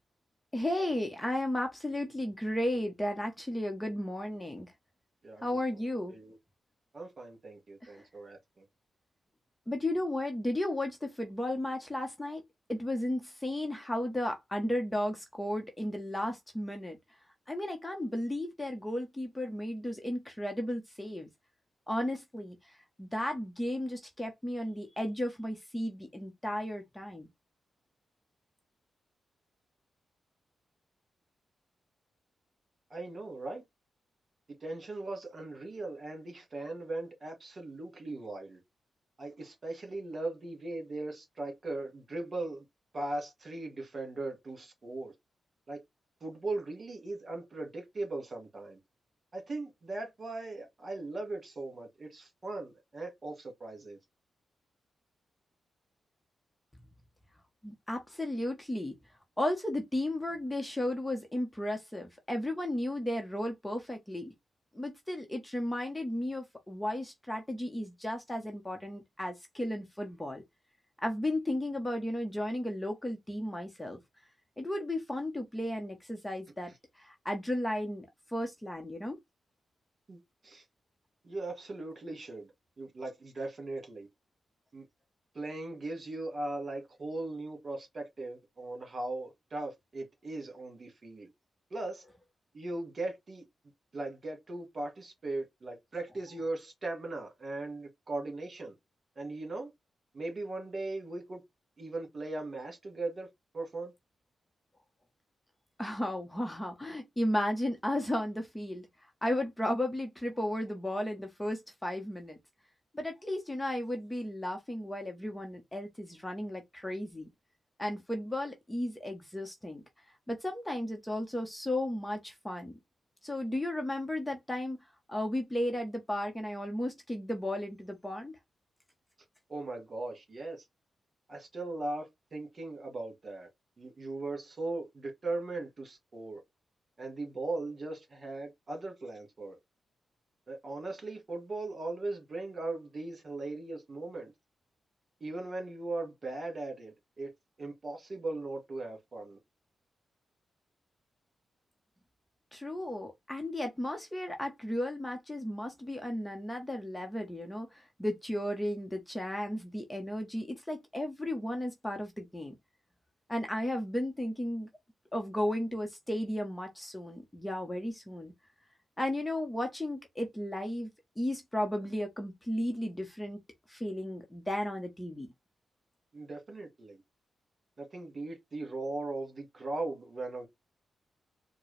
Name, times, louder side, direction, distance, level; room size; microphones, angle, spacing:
voice 1, 0.5-4.7 5.4-6.1 7.8-8.0 9.7-12.4 12.7-17.0 17.5-21.3 21.9-22.6 23.0-27.3 57.6-59.0 59.4-64.3 64.7-70.4 71.0-74.0 74.6-76.7 77.0-78.1 78.3-79.2 105.8-108.9 109.2-112.4 112.9-117.3 117.8-119.8 120.3-122.7 123.2-124.8 125.1-128.4 152.5-162.5 163.3-164.7 165.1-168.3 169.0-170.9 171.2-173.4 173.7-175.3, left 1 dB, 15° left, 1.0 m, -34 dB
voice 2, 6.9-8.6 32.9-33.6 34.6-38.6 39.2-42.6 42.9-45.1 45.7-45.8 46.2-48.8 49.3-54.0 80.1-80.6 81.2-82.5 82.8-84.1 84.7-84.8 85.3-91.3 91.7-92.0 92.5-93.4 93.9-98.7 99.2-99.7 100.1-101.4 101.8-103.3 103.5-103.9 129.5-130.6 131.3-133.5 133.8-136.4 137.0-139.6 140.5-144.3 145.2-147.3 147.6-149.4 176.1-177.0 177.8-180.5, right 2 dB, 45° right, 1.8 m, -39 dB
4.5 x 2.2 x 3.2 m
cardioid pair, 75°, 0 cm